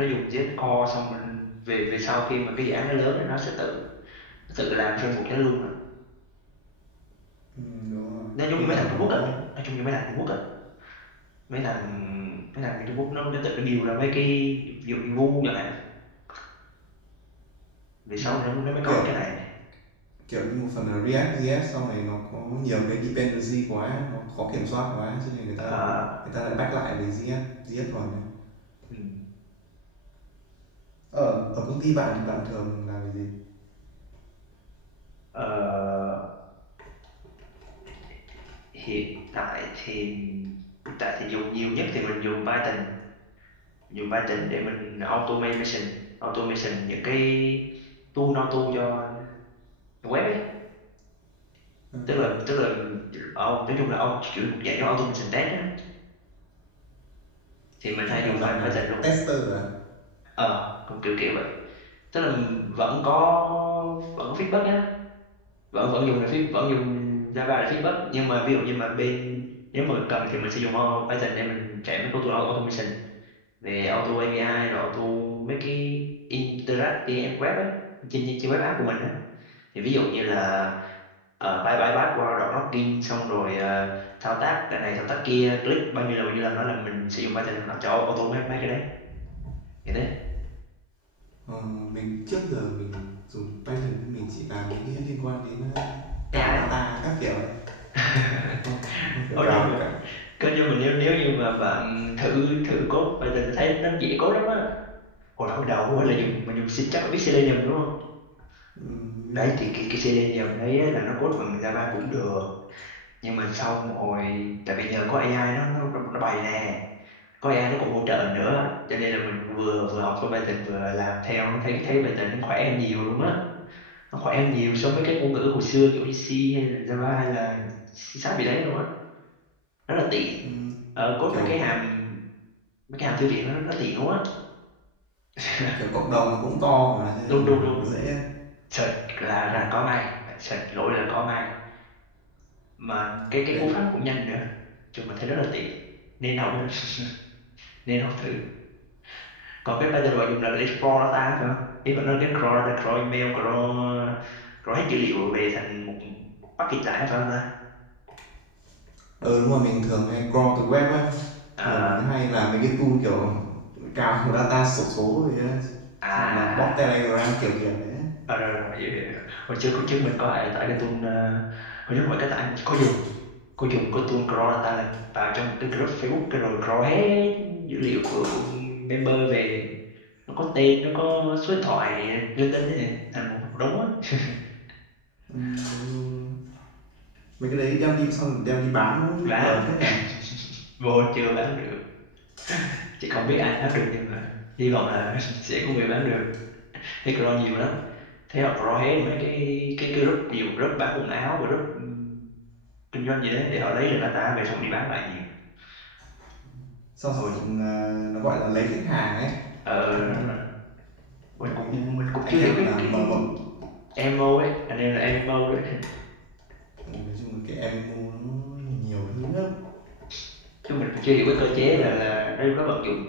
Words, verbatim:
nó dùng giấy o xong mình về về sau khi mà cái dự án nó lớn thì nó sẽ tự nó tự làm thêm một cái luôn rồi. Ừ, đúng rồi. Nó giống như mấy thằng Trung Quốc rồi, nói chung như mấy thằng Trung Quốc rồi, mấy thằng mấy thằng Trung Quốc nó nó tự nó build ra mấy cái ví dụ như vu chẳng hạn, về sau nó nó mới có kiểu, cái này kiểu như một phần là React.js sau này nó có nhiều cái dependency quá, nó khó kiểm soát quá cho nên người ta à. người ta lại back lại về jê ét jê ét rồi này. Ừ. Ở ở công ty bạn thì bạn thường làm cái gì? Ờ, hiện tại thì hiện tại thì dùng nhiều nhất thì mình dùng Python, dùng Python để mình automation automation những cái tool auto cho web ấy. Ừ. tức là tức là ở nói chung là kiểu dạy cho automation test á, thì mình hay dùng Python luôn. Tester à? Ờ, cũng kiểu kiểu vậy, tức là vẫn có vẫn có feedback nhá, vẫn vẫn dùng là vẫn dùng Java là feedback, nhưng mà ví dụ như mà bên nếu mà cần thì mình sẽ dùng Python để mình chạy mấy tool automation về auto a pê i rồi auto mấy cái interactive web ấy, trên trên web app của mình á. Thì ví dụ như là uh, bypass qua đoạn login xong rồi uh, thao tác cái này thao tác kia, click bao nhiêu là bao nhiêu lần đó là mình sẽ dùng Python làm cho auto mấy mấy cái đấy. Vậy đấy. Ờ, mình trước giờ mình dùng Python mình chỉ làm những cái liên quan đến data các kiểu ấy. Ôi đâu cả. Cơ cho mình nếu nếu như mà bạn thử thử code Python thấy nó dễ code lắm á. Hồi hồi đầu là dùng mình dùng chắc là biết Selenium đúng không? Ừ. Đấy thì cái, cái Selenium đấy là nó code bằng Java cũng được, nhưng mà sau một hồi tại vì nhờ có a i nó nó nó bày nè, có a i nó cũng hỗ trợ nữa, cho nên là mình vừa vừa học với Python vừa làm theo, nó thấy thấy Python nó khỏe hơn nhiều luôn á, nó khỏe hơn nhiều so với cái ngôn ngữ hồi xưa kiểu như C hay là Java hay là C# gì đấy luôn á, nó là tiện. Ừ. Ờ, code mấy cái hàm mấy cái hàm thư viện nó nó tiện luôn á. Kiểu cộng đồng cũng to mà đúng đúng đúng dễ search là là có ngay, search lỗi là có ngay, mà cái cái cú pháp cũng nhanh nữa, chung mà thấy rất là tiện nên học nên học thử. Còn cái Python bạn dùng là để crawl data phải không? Ý bạn nói cái crawl data, crawl email, crawl crawl hết dữ liệu về thành một package tải phải không ta? Ừ đúng rồi, mình thường hay crawl từ web á, à. Hay là mấy cái tool kiểu cào data sổ số rồi á, à bot Telegram kiểu kiểu đấy. À, rồi, rồi, rồi. Hồi trước hồi trước mình có tải cái tool uh, hồi trước mọi cái tải có dùng có dùng có tool crawl data là vào trong cái group Facebook cái rồi crawl hết dữ liệu của member về, nó có tên, nó có số điện thoại lên tên đấy thành một đống á. Mấy cái đấy đem đi xong đem đi bán bán vô chưa bán được, chỉ không biết ai bán được, nhưng mà hy vọng là sẽ có người bán được. Thấy crawl nhiều lắm, thấy họ crawl hết mấy cái cái cái group nhiều, group bán quần áo và group kinh doanh gì đấy để họ lấy được data về xong đi bán lại nhiều. Xong rồi nó gọi là lấy khách hàng ấy. Ờ mình cũng mình cũng chưa biết cái em ô ấy, anh em là em ô đấy. Nói chung là cái em ô nó nhiều thứ lắm, chứ mình chưa hiểu cái cơ chế là là nó nó vận dụng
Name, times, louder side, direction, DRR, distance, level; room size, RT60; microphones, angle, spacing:
voice 1, 0.0-3.8 4.1-5.7 8.3-9.2 9.6-10.4 10.8-11.0 11.5-15.7 16.3-16.4 18.1-19.3 25.6-26.2 28.9-29.2 31.3-31.5 35.3-36.3 38.7-39.0 39.3-40.5 41.0-42.9 43.9-45.9 46.2-47.9 48.1-49.3 50.0-50.4 52.1-55.6 57.8-59.0 60.4-64.9 65.7-69.4 69.7-73.0 73.6-76.0 76.3-77.7 78.1-79.1 79.7-81.0 81.4-88.8 89.9-90.1 96.3-96.6 97.9-98.6 98.9-99.8 100.0-104.8 105.4-107.9 108.5-108.6 109.3-112.4 112.7-116.8 117.0-117.2 117.4-123.3 123.7-127.7 127.9-128.9 129.9-130.4 131.0-132.2 133.0-134.2 135.4-135.8 137.3-137.9 138.7-138.9 139.2-141.5 142.8-144.5 144.9-145.7 146.2-147.1 147.6-148.4 149.0-151.6 151.8-156.3 156.7-157.5 161.6-162.0 166.0-166.9 168.3-173.0 173.6-174.8 175.1-179.7 180.3-184.3 185.4-185.8 189.2-191.8 192.4-194.3 194.6-196.2 196.7-202.2 202.9-205.2 205.6-205.9 207.1-207.3 209.7-210.4 211.4-213.4 213.9-215.8 220.1-220.3 220.7-223.0, left 2 dB, 60° left, -2 dB, 0.9 m, -25 dB
voice 2, 7.6-9.3 18.2-18.6 18.9-19.1 20.3-25.9 26.2-28.2 31.1-33.3 51.9-52.4 58.1-59.7 89.4-89.5 91.5-96.0 96.3-97.9 98.6-98.9 99.1-99.9 106.0-106.3 108.8-109.5 130.4-130.8 131.3-131.5 135.8-138.3 139.5-139.6 143.5-143.6 159.2-161.3 161.6-165.7 166.2-168.1 172.7-172.9 178.0-178.4 182.5-182.6 185.3-186.6 187.4-190.0 192.4-192.7 193.2-193.6 199.0-199.1 206.2-206.7 207.0-209.5 210.0-210.2 211.4-213.3 216.8-219.7 221.2-221.9, right 2 dB, 15° right, -8 dB, 0.8 m, -26 dB
3.6 x 2.6 x 2.6 m, 1.0 s
omnidirectional pair, 1.3 m